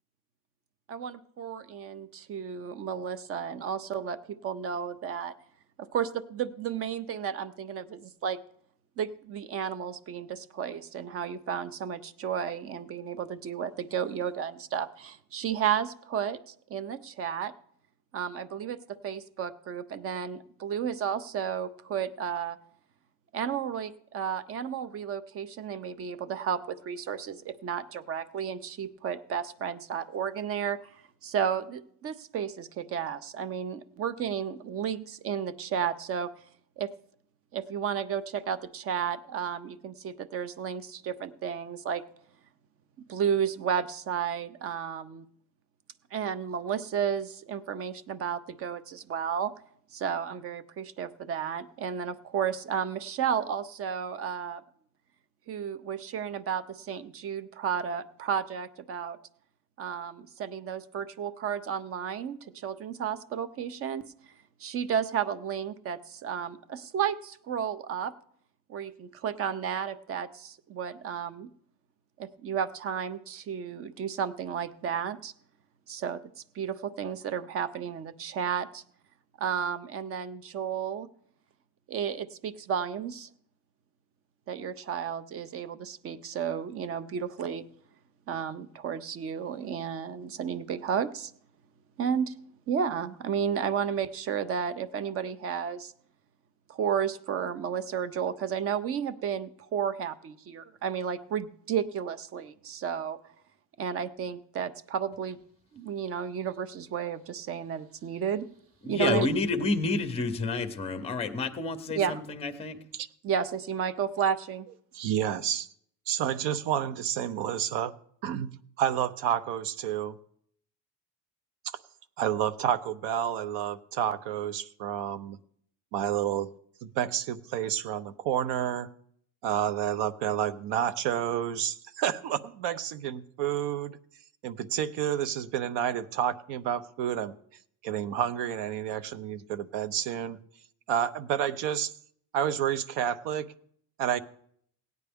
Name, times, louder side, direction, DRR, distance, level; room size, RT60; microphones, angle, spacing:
voice 1, 0.9-5.3 5.8-8.4 9.0-17.5 18.1-18.8 19.0-22.6 23.3-36.3 36.8-36.9 37.5-42.0 43.1-45.2 46.1-49.5 49.9-54.6 55.5-59.2 59.8-64.1 64.6-68.1 68.7-71.5 72.2-75.3 75.9-76.2 76.6-78.8 79.4-81.1 81.9-83.3 84.5-87.6 88.3-91.3 92.0-92.3 92.7-95.9 96.7-103.2 103.8-105.4 105.7-108.5 108.9-109.3 111.9-112.2 113.2-114.7, right 8 dB, 35° right, 14 dB, 0.4 m, -32 dB
voice 2, 108.8-112.8, left 3 dB, 15° left, 10 dB, 0.6 m, -29 dB
voice 3, 114.9-115.7 116.1-117.9 118.2-118.5 118.8-120.2 122.2-125.4 125.9-126.5 126.8-128.9 129.4-134.0 134.4-137.3 137.8-140.4 140.9-141.9 142.3-143.5 144.0-144.2, right 10 dB, 70° right, 14 dB, 0.7 m, -29 dB
17.5 x 9.3 x 3.5 m, 0.66 s
cardioid pair, 180°, 44 cm